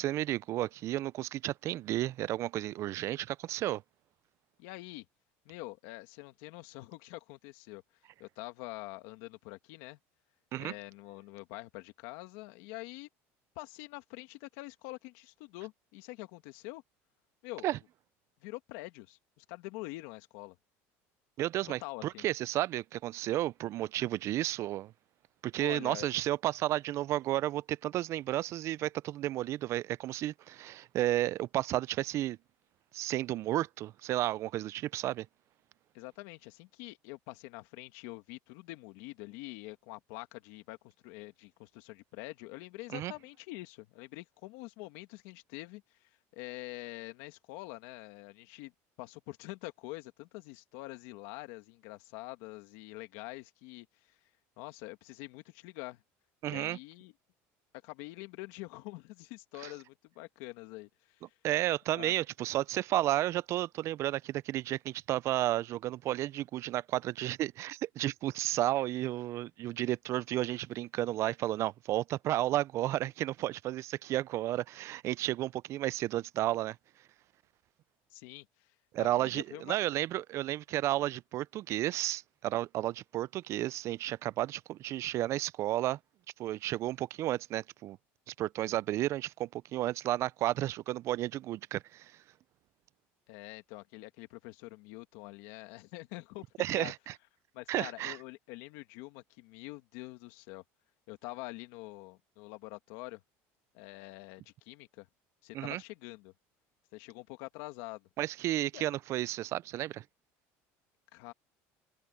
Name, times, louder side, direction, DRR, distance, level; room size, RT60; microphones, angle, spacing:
voice 1, 0.0-3.8 10.5-10.7 17.6-17.8 21.4-24.9 25.4-32.4 32.9-35.3 42.9-43.1 56.4-56.8 59.6-59.7 61.4-76.8 78.9-86.0 86.4-88.0 88.3-92.1 96.6-97.1 97.7-98.2 105.5-105.8 108.2-110.0, right 14 dB, 50° right, 0.3 m, -32 dB
voice 2, 4.6-5.1 5.5-7.8 8.2-10.0 10.6-13.1 13.6-16.8 17.4-17.7 18.4-20.6 21.8-22.2 25.6-26.1 35.9-48.7 49.0-54.2 54.6-56.0 56.5-57.1 57.8-61.3 61.9-62.2 78.1-78.7 79.0-79.8 93.3-96.5 96.7-96.9 97.5-100.6 101.1-103.2 103.7-105.1 105.4-106.3 106.9-108.1 108.7-108.8 111.1-111.3, left 21 dB, 80° left, 2.0 m, -46 dB
open air
cardioid pair, 125°, 6 cm